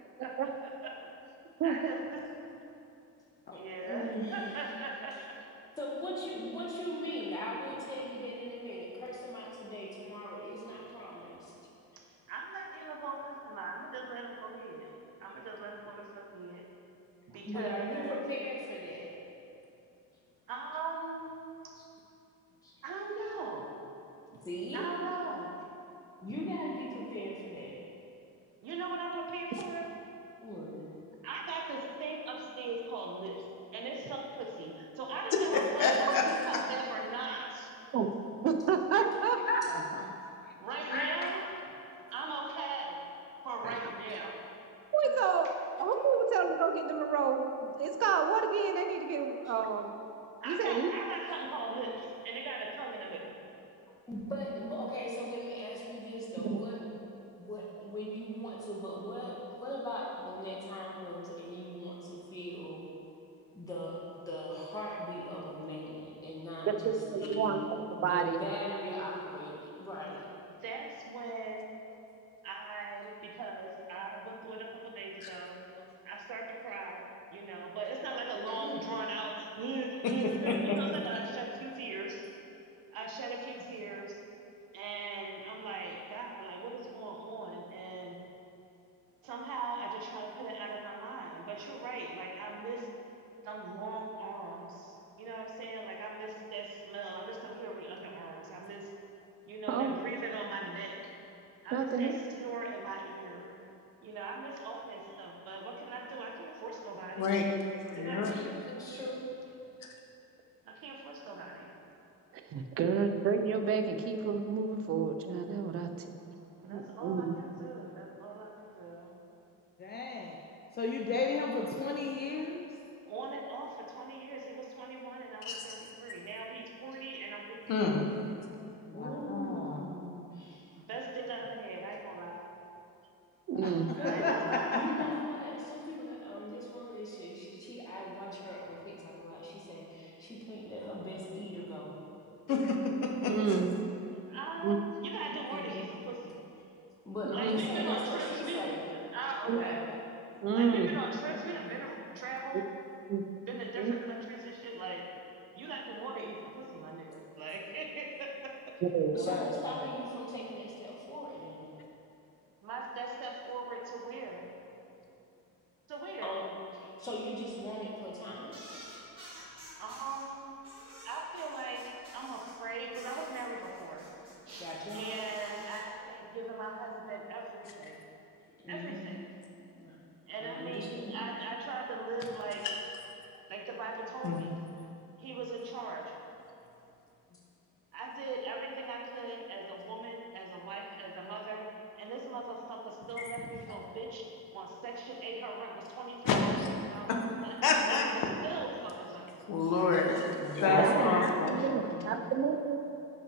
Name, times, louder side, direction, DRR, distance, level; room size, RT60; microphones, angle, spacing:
voice 1, 0.2-1.1 1.6-2.2 3.5-5.6 12.3-14.9 15.2-16.6 17.3-18.2 20.5-21.4 22.8-23.7 24.7-25.6 28.6-29.9 31.2-33.5 33.7-37.7 40.6-41.5 42.1-43.1 43.4-44.4 50.4-53.3 70.6-71.7 72.4-75.6 76.0-82.2 82.9-84.2 84.7-88.2 89.2-92.9 93.4-98.9 99.5-101.1 101.6-103.6 104.0-107.3 107.9-108.5 110.6-111.7 115.6-119.1 123.1-128.0 130.7-132.4 133.9-134.8 144.3-146.4 147.3-148.7 149.1-149.8 150.5-152.7 153.5-155.1 155.5-158.8 162.6-164.5 165.9-166.4 169.8-170.5 171.0-174.1 174.5-174.7 174.9-178.0 178.7-179.2 180.3-182.7 183.5-184.6 185.2-186.1 187.9-191.7 192.0-194.2 194.5-196.5 196.8-198.1 198.4-199.4, right 3 dB, 80° right, 1 dB, 1.2 m, -40 dB
voice 2, 3.5-4.5 5.1-5.2 5.8-11.5 11.9-12.1 17.3-19.1 21.7-21.9 22.6-22.7 24.4-24.9 26.2-27.8 30.4-30.8 54.1-56.8 57.4-62.8 63.5-64.0 64.3-67.5 67.9-70.2 78.6-78.8 108.7-109.2 128.9-130.7 134.0-134.3 134.7-141.9 145.5-145.8 147.0-148.8 149.4-149.8 151.3-151.4 159.1-161.7 166.2-168.5 174.6-175.0 178.6-179.0 179.7-179.9 180.4-181.2 201.8-202.0, equal, 10° left, -5 dB, 1.4 m, -40 dB
voice 3, 35.5-36.2 75.2-75.3 80.0-80.1 80.4-80.8 107.2-107.4 107.8-108.4 109.8-109.9 125.4-125.6 127.7-128.1 142.5-143.6 169.4-169.5 182.6-182.8 184.2-184.5 193.2-193.3 196.2-196.7 197.1-197.2 197.6-198.1 199.5-201.7, left 4 dB, 65° left, 2 dB, 1.1 m, -29 dB
voice 4, 38.4-39.4 43.6-43.8 44.9-45.5 45.8-49.9 50.5-50.9 56.4-56.6 66.7-67.6 68.0-68.4 99.7-100.0 101.7-102.1 112.3-115.9 116.6-117.4 133.5-133.9 143.3-143.8 144.6-144.8 147.2-147.7 149.5-149.6 150.4-150.9 153.1-153.2 153.8-153.9 155.7-155.8 158.8-159.1 200.7-202.8, right 6 dB, 40° right, 6 dB, 0.5 m, -30 dB
voice 5, 39.5-40.0 40.9-41.3 119.8-120.4 120.8-122.6 128.9-129.9 133.6-133.7 134.0-134.8 159.3-159.4 200.4-201.2, left 3 dB, 30° left, 1 dB, 0.4 m, -34 dB
sound 1, 168.5-170.2 170.6-172.6 172.9-175.8, right 1 dB, 15° right, 2.2 m, -50 dB
10.5 x 5.2 x 4.5 m, 2.7 s
cardioid pair, 170°, 35 cm